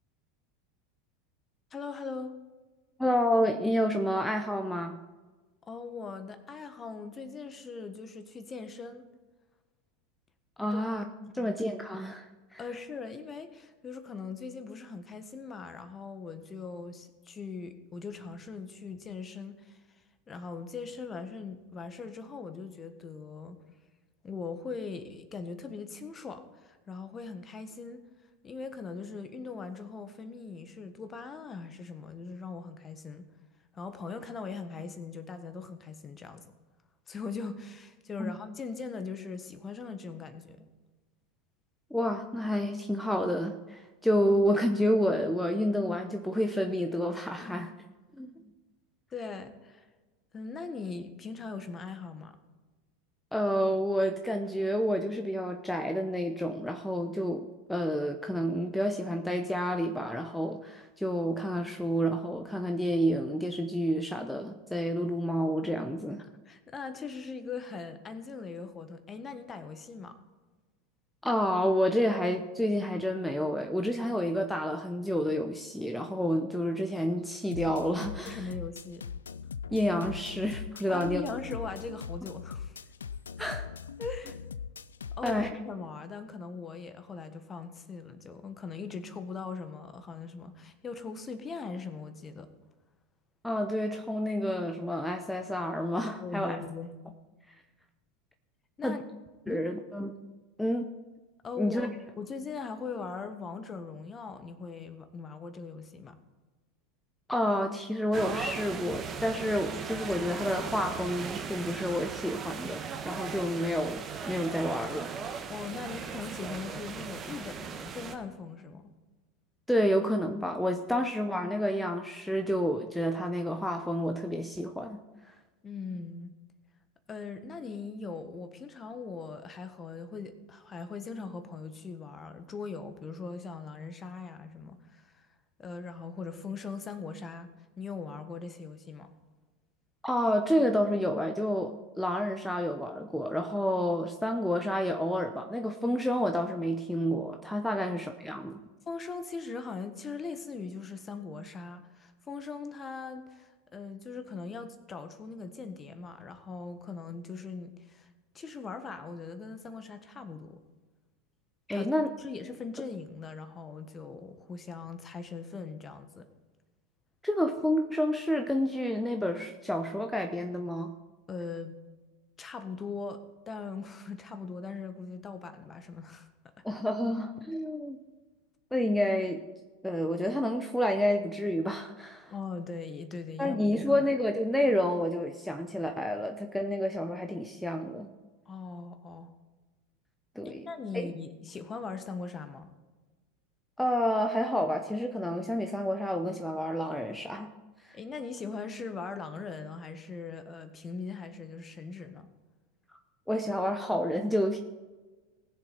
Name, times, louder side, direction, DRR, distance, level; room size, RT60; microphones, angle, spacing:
voice 1, 1.7-2.4 5.6-9.0 10.7-10.8 11.3-11.5 12.6-19.8 20.3-23.6 24.2-28.0 28.4-33.3 33.7-36.5 37.1-40.6 47.4-47.7 48.3-48.4 49.1-49.9 50.3-52.4 66.4-70.2 78.3-79.0 80.9-82.7 84.0-84.4 85.2-92.5 96.2-97.0 98.8-99.0 99.5-99.7 101.4-106.2 115.5-118.9 125.6-126.3 127.1-135.3 135.6-137.5 137.8-139.1 148.9-158.1 158.3-160.6 161.7-161.9 162.2-166.3 171.3-171.8 172.4-176.6 182.3-184.0 188.4-189.3 190.4-192.7 197.9-202.3, left 4 dB, 25° left, 9 dB, 1.4 m, -40 dB
voice 2, 3.0-5.0 10.6-11.0 11.3-12.6 38.2-38.3 41.9-47.7 48.2-48.3 53.3-66.2 71.2-78.5 79.7-81.2 83.4-83.7 85.2-85.5 93.4-96.6 98.8-99.0 99.5-100.1 100.6-100.9 101.6-101.9 107.3-115.1 119.7-125.0 140.0-148.6 161.7-162.1 167.2-170.9 176.6-178.0 178.7-179.4 179.8-182.3 183.4-188.1 190.4-190.7 190.9-191.1 193.8-197.5 203.3-204.6, equal, 5° left, 4 dB, 0.9 m, -29 dB
sound 1, 77.5-85.5, left 6 dB, 80° left, 0.3 m, -40 dB
sound 2, 108.1-118.1, right 6 dB, 30° right, 1.4 m, -38 dB
19.5 x 7.3 x 4.2 m, 1.3 s
figure-of-eight pair, 85°, 0 cm